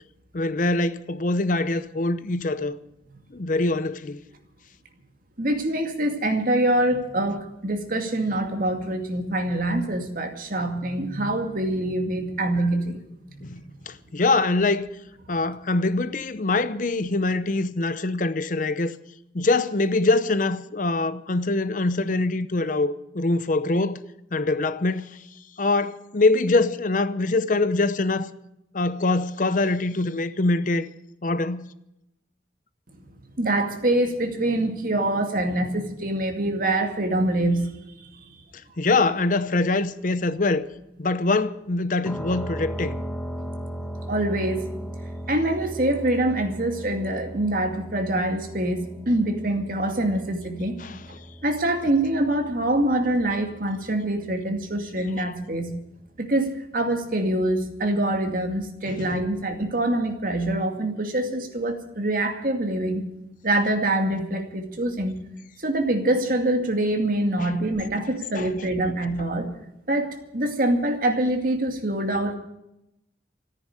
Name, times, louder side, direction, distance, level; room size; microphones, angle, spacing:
voice 1, 0.3-2.8 3.3-4.2 13.4-14.9 15.3-19.0 19.3-24.0 24.3-25.2 25.6-28.3 28.7-30.9 31.2-31.7 38.8-40.7 41.0-43.0 50.8-51.0 58.9-59.2 67.4-67.5 68.0-68.1 68.4-68.5, left 2 dB, 45° left, 0.7 m, -24 dB
voice 2, 5.4-13.5 33.4-37.7 38.0-38.3 44.1-44.6 45.3-50.8 51.4-55.8 56.2-63.1 63.4-65.1 65.6-69.5 69.9-72.3, right 1 dB, 50° right, 2.3 m, -25 dB
sound 1, 42.1-55.7, right 1 dB, 5° left, 1.6 m, -38 dB
14.5 x 9.9 x 9.8 m
head